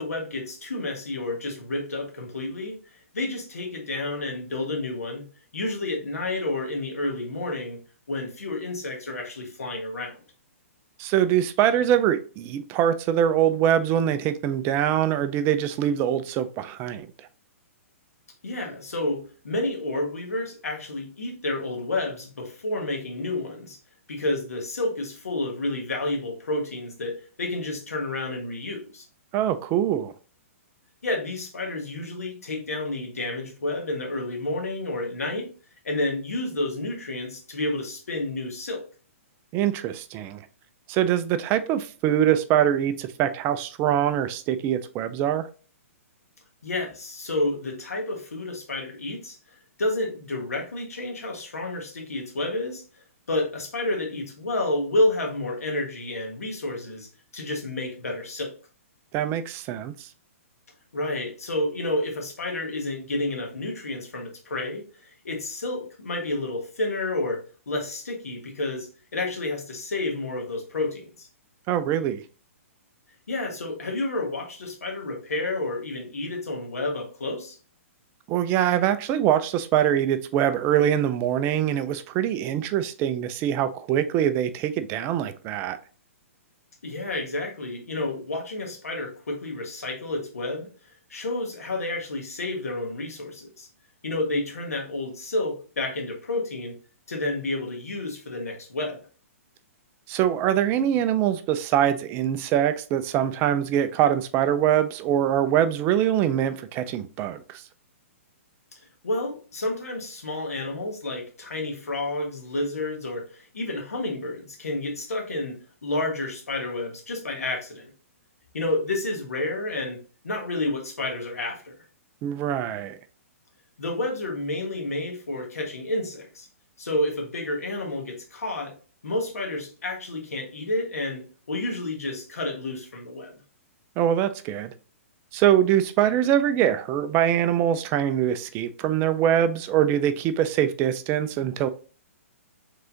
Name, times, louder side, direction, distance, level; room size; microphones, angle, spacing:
voice 1, 0.0-2.8 3.1-5.3 5.5-7.8 8.1-10.2 18.4-23.8 24.1-29.1 31.0-35.5 35.8-38.8 46.6-49.4 49.8-52.8 53.3-58.5 60.9-71.3 73.3-77.6 86.8-90.7 91.1-93.7 94.0-96.8 97.1-99.0 108.7-108.8 109.0-117.9 118.5-121.7 123.8-126.5 126.8-128.7 129.0-133.3, left 2 dB, 85° left, 1.5 m, -30 dB
voice 2, 11.0-17.1 29.3-30.1 39.5-40.4 40.9-45.5 59.1-60.1 71.7-72.2 78.3-85.8 100.1-107.6 122.2-123.0 134.0-134.7 135.3-141.7, right 10 dB, 30° right, 0.4 m, -23 dB
4.7 x 3.7 x 2.7 m
hypercardioid pair, 130°, 8 cm